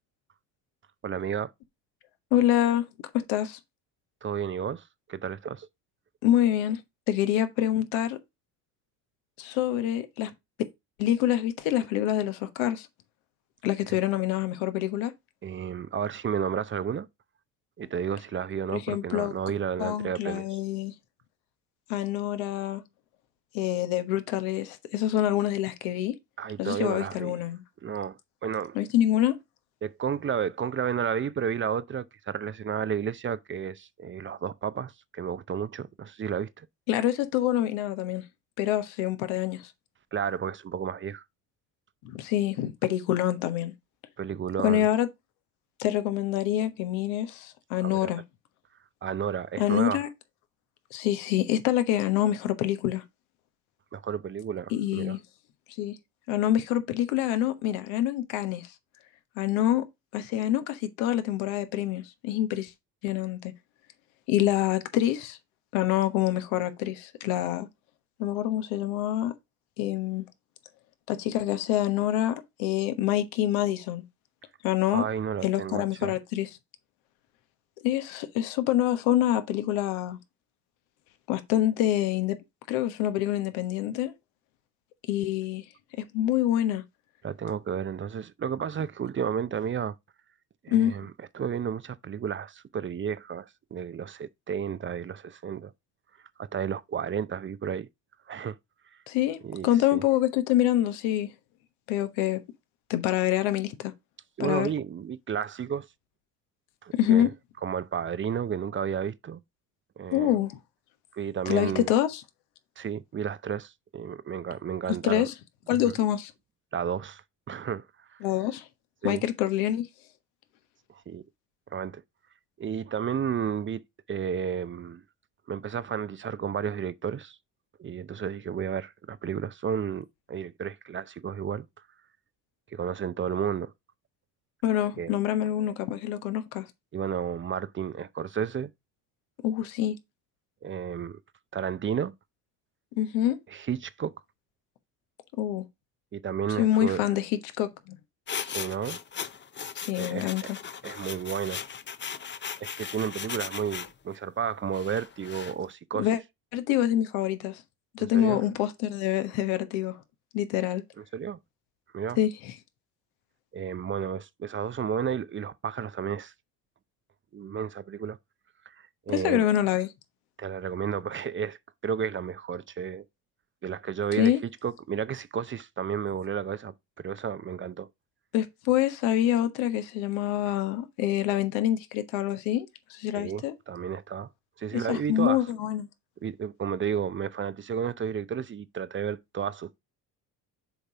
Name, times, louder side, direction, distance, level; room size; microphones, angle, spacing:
voice 1, 1.0-1.5 4.2-4.8 5.1-5.7 15.4-17.1 17.8-20.5 26.4-27.4 27.8-28.8 29.8-36.7 40.1-41.2 44.2-44.9 47.8-48.1 49.0-50.0 53.9-55.2 74.9-76.2 87.2-90.0 90.6-95.7 96.4-97.9 98.3-98.6 99.4-100.0 104.4-105.9 106.8-107.3 107.6-109.4 110.0-110.3 111.1-111.9 112.8-115.3 115.7-115.8 116.7-117.8 118.1-118.2 119.0-119.2 120.9-121.2 121.7-122.0 122.6-123.8 124.1-125.0 125.5-127.4 127.8-131.7 132.7-133.7 135.0-135.1 136.9-138.7 140.6-141.2 141.5-142.1 143.5-144.1 146.1-147.1 148.4-149.0 150.0-150.5 150.8-151.6 152.6-156.1 158.0-158.4 161.1-161.4 161.9-162.2 163.5-166.3 167.3-168.2 168.7-168.8 169.1-169.5 170.4-171.6 171.8-173.0 173.6-177.9 180.5-180.6 183.1-184.3 184.6-185.4 186.2-189.8, right 8 dB, 25° right, 0.5 m, -32 dB
voice 2, 2.3-2.8 3.1-3.6 6.2-6.8 7.1-8.2 9.4-10.3 11.0-12.9 13.6-15.1 18.7-19.3 19.8-20.9 21.9-22.8 23.5-26.2 26.6-27.6 28.7-29.4 36.9-38.2 38.6-39.7 42.0-43.7 44.6-45.1 45.8-48.2 49.6-50.1 50.9-53.0 54.7-55.2 55.8-56.0 56.3-58.7 59.4-59.9 60.1-62.7 63.0-63.5 64.3-65.4 65.7-67.7 68.2-69.3 69.8-70.3 71.1-74.0 74.6-75.0 75.4-76.5 77.8-80.2 81.3-82.4 82.7-84.1 85.1-85.6 86.1-86.8 90.7-90.9 99.1-101.3 101.9-102.4 102.9-103.9 104.4-104.7 106.9-107.3 110.1-110.6 111.5-112.2 115.0-115.3 115.7-116.3 118.2-118.6 119.0-119.9 134.6-136.7 139.4-140.0 143.0-143.4 145.4-145.7 146.6-147.3 147.6-148.0 149.7-150.6 156.0-156.2 156.5-157.6 157.9-160.0 160.3-160.8 162.2-162.5 169.1-169.9 174.2-174.4 178.3-183.5 184.7-185.9, left 12 dB, 70° left, 1.3 m, -26 dB
sound 1, 148.3-153.9 154.7-155.5, left 7 dB, 25° left, 0.6 m, -37 dB
6.9 x 4.1 x 4.8 m
hypercardioid pair, 70°, 48 cm